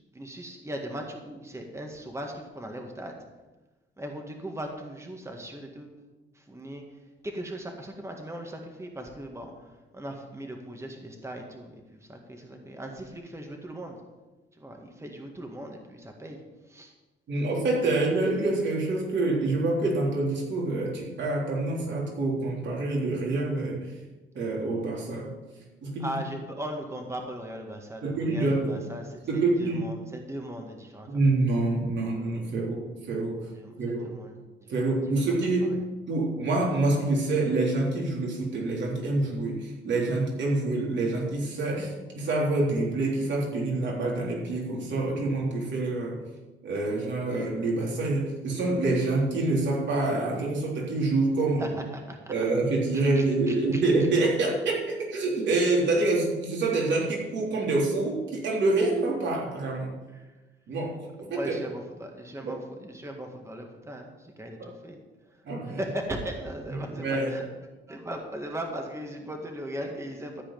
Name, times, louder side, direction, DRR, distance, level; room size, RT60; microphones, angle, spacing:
voice 1, 0.1-3.1 4.0-6.1 6.3-6.8 7.2-9.5 9.9-14.0 14.6-16.4 16.7-16.9 17.8-17.9 26.0-31.3 32.2-32.3 33.5-34.4 34.7-34.9 35.3-35.4 35.7-35.8 51.6-52.3 53.2-53.8 60.1-60.3 61.3-65.0 65.7-67.5 67.9-70.4, right 1 dB, 15° right, 3 dB, 1.8 m, -38 dB
voice 2, 17.3-23.9 24.3-25.3 25.8-26.1 28.0-28.8 29.3-29.9 31.1-33.5 33.8-34.1 34.7-35.7 36.1-46.2 46.6-51.7 52.3-59.9 60.7-61.6 62.4-62.6 64.6-64.7 65.4-65.8 66.7-67.3, right 2 dB, 65° right, -2 dB, 3.8 m, -26 dB
14.0 x 4.9 x 9.2 m, 1.2 s
cardioid pair, 90°, 20 cm